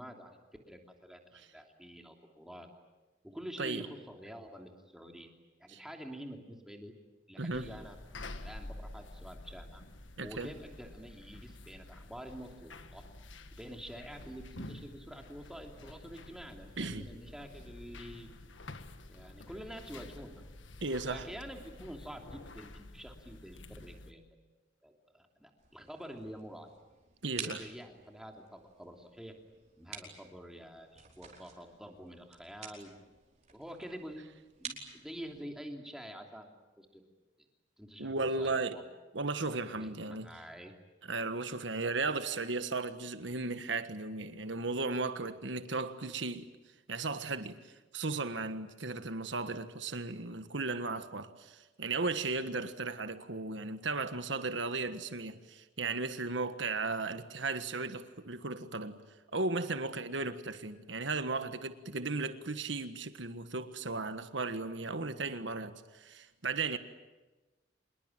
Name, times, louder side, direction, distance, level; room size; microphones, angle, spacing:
voice 1, 0.0-2.7 3.2-5.3 5.6-6.9 7.3-8.0 8.4-9.8 10.2-13.0 13.6-18.3 19.1-20.4 21.1-24.2 24.8-26.7 27.4-29.3 29.8-33.0 33.5-34.3 34.6-36.5 36.8-37.0 37.8-38.8 39.7-40.7, equal, 5° right, 2.9 m, -47 dB
sound 1, 7.5-24.1, left 2 dB, 85° left, 1.5 m, -49 dB
voice 2, 10.2-10.5 16.8-17.0 20.8-21.3 27.2-27.6 38.0-38.8 39.1-40.3 41.1-46.6 46.9-59.0 59.3-66.8, right 3 dB, 75° right, 1.5 m, -36 dB
sound 2, 25.6-35.4, right 5 dB, 35° right, 4.7 m, -50 dB
26.0 x 22.0 x 9.1 m
head